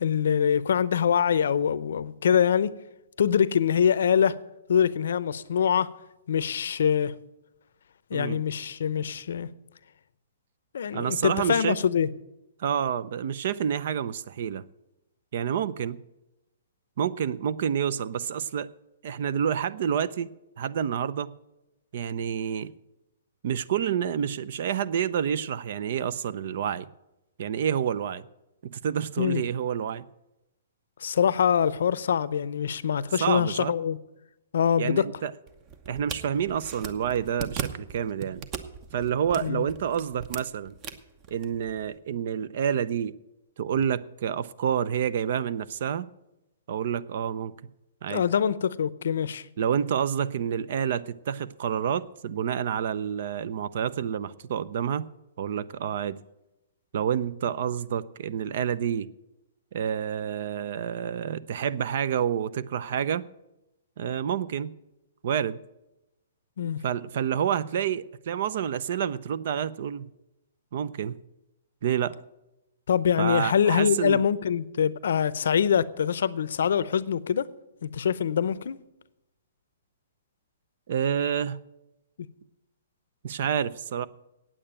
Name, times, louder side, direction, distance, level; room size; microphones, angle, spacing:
voice 1, 0.0-2.7 3.2-4.4 4.7-5.9 6.3-7.1 8.1-9.5 10.7-12.1 29.2-29.4 31.0-34.0 34.5-35.1 39.4-39.7 48.1-49.5 66.6-66.8 72.9-77.5 77.8-78.8, left 8 dB, 75° left, 0.6 m, -24 dB
voice 2, 10.9-11.8 12.6-14.6 15.3-16.0 17.0-18.7 19.0-21.3 21.9-22.7 23.4-26.9 27.4-28.2 28.7-30.0 33.2-33.7 34.8-35.3 35.9-38.5 38.9-40.8 41.3-43.1 43.6-46.1 46.7-47.5 48.0-48.2 49.6-55.1 55.4-56.2 56.9-59.1 59.7-63.3 64.0-64.7 65.2-65.6 66.8-70.1 70.7-71.2 71.8-72.2 73.2-74.2 80.9-81.6 83.2-84.1, right 8 dB, 60° right, 0.6 m, -28 dB
sound 1, 35.5-42.0, right 7 dB, 30° right, 0.9 m, -39 dB
8.8 x 8.7 x 8.9 m
hypercardioid pair, 140°, 0 cm